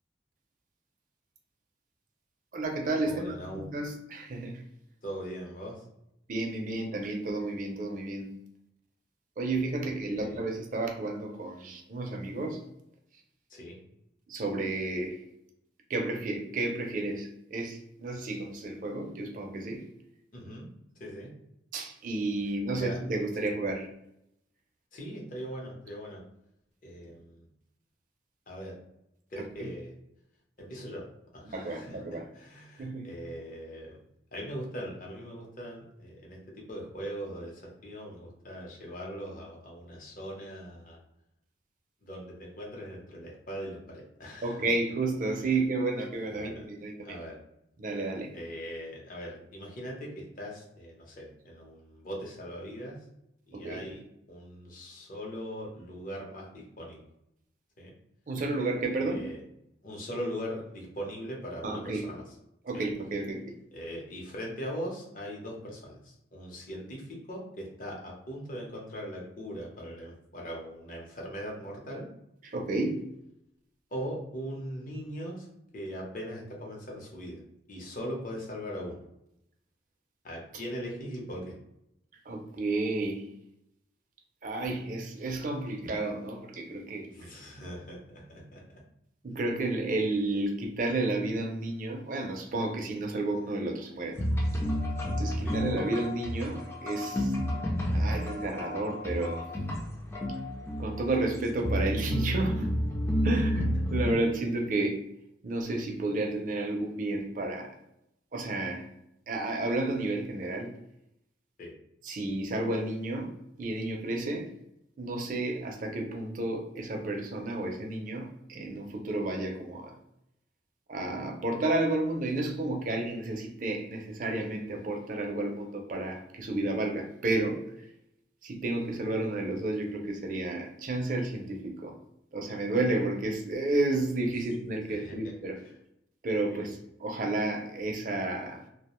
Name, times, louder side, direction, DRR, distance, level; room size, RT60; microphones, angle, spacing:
voice 1, 2.5-4.6 6.3-8.3 9.4-12.6 14.3-15.2 15.9-19.9 21.7-23.9 29.6-29.7 31.5-32.3 32.8-33.1 44.4-47.2 47.8-48.3 53.5-53.8 58.3-59.3 61.6-62.1 62.7-63.5 72.5-73.0 82.3-83.3 84.4-87.1 89.2-94.3 95.1-97.3 97.9-99.4 100.8-102.7 103.2-105.0 105.4-107.8 108.3-108.9 109.3-110.7 112.0-113.3 113.6-114.5 115.0-120.0 120.9-127.6 128.4-132.0 132.3-135.6 136.2-138.6, right 2 dB, 45° right, 3 dB, 0.4 m, -31 dB
voice 2, 3.0-3.7 5.0-5.9 10.1-10.4 13.5-13.8 20.3-20.7 21.0-21.3 22.7-23.0 23.4-23.5 24.9-26.2 26.8-27.5 28.5-28.7 29.3-29.9 30.6-31.1 31.3-34.0 34.3-41.0 42.0-44.7 46.2-46.6 47.0-47.4 48.3-53.1 53.5-57.0 57.8-57.9 59.0-59.4 59.8-62.4 62.7-62.8 63.7-72.1 73.9-75.5 75.7-77.4 77.7-79.0 80.2-81.6 87.1-88.8 95.4-95.6 111.6-111.7 134.9-135.8 136.5-136.8, equal, 45° left, -2 dB, 0.7 m, -40 dB
sound 1, 94.2-104.1, equal, 15° left, 0.4 m, -31 dB
2.4 x 2.1 x 2.9 m, 0.80 s
head